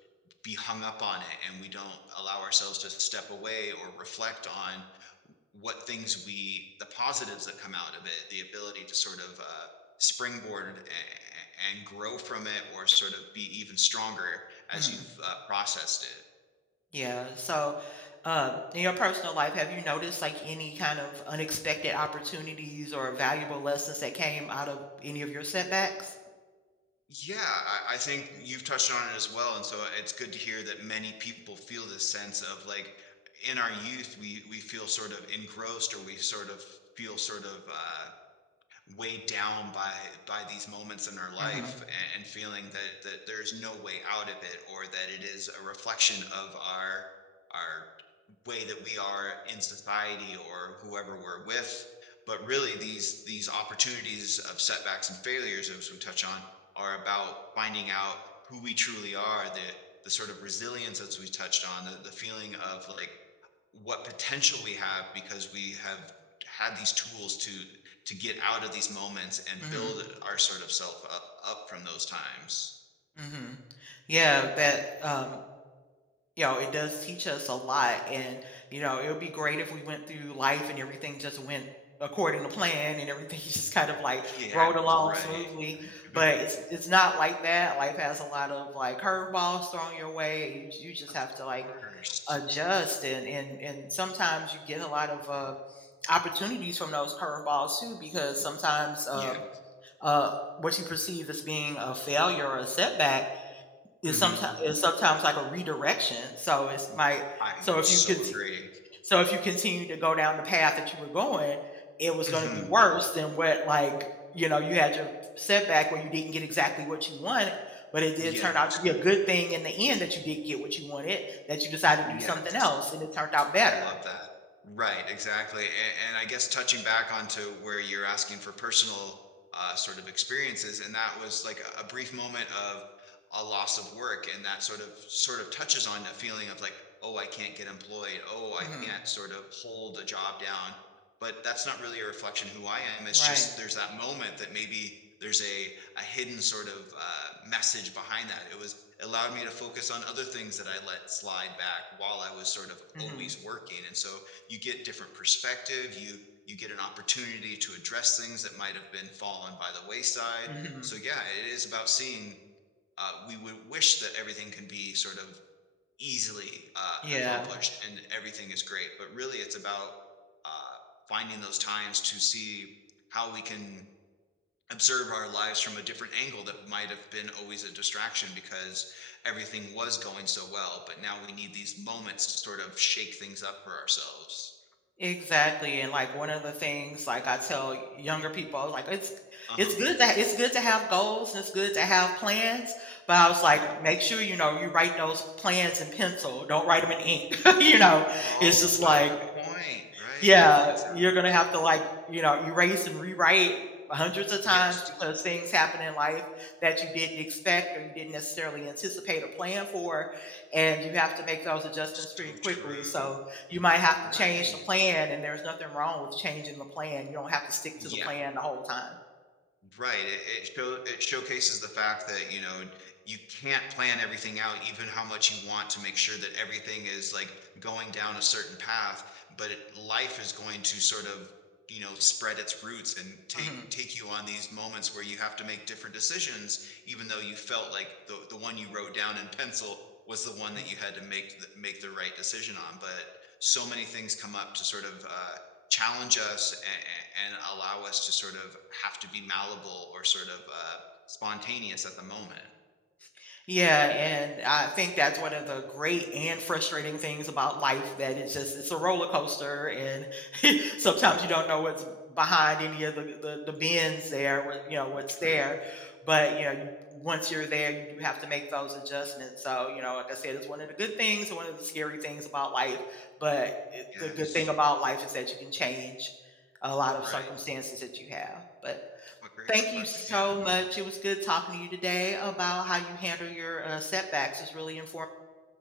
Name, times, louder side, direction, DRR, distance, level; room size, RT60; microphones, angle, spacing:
voice 1, 0.4-5.1 5.5-6.6 6.9-9.7 10.0-16.2 27.1-38.1 38.7-47.0 47.5-47.8 48.4-56.4 56.7-58.2 58.4-59.7 60.0-63.1 63.7-66.1 66.4-72.7 84.3-84.7 85.0-85.5 85.7-86.2 91.1-91.2 91.6-92.4 99.1-99.4 104.0-104.4 107.4-108.7 112.3-112.7 118.2-118.8 122.1-122.7 123.5-124.3 124.6-129.1 129.5-136.7 137.0-140.7 141.2-144.9 145.2-156.2 156.5-160.5 160.8-162.4 163.0-165.4 166.0-169.9 170.4-170.8 171.1-172.7 173.1-173.8 174.7-184.5 189.5-189.7 193.5-193.7 198.2-199.0 199.3-200.4 200.8-201.0 201.3-201.4 204.5-204.8 211.9-213.1 214.1-214.6 217.8-218.2 219.7-227.3 227.6-231.3 231.7-239.8 240.1-245.4 245.7-250.8 251.1-252.5 264.9-265.4 273.9-274.5 277.0-277.3 279.4-280.3, left 7 dB, 75° left, 8 dB, 0.9 m, -34 dB
voice 2, 16.9-26.1 41.4-41.7 69.6-69.9 73.2-75.4 76.4-81.6 82.0-91.6 91.9-95.5 96.0-99.4 100.0-103.6 104.0-108.2 109.0-123.9 138.6-138.9 143.2-143.4 153.0-153.3 160.5-160.9 167.0-167.5 185.0-199.1 199.9-201.8 202.1-203.5 203.9-219.0 233.4-233.6 240.6-240.7 253.2-276.1 276.6-279.1 279.5-285.1, left 1 dB, 10° left, 4 dB, 0.8 m, -29 dB
16.5 x 5.5 x 7.0 m, 1.5 s
head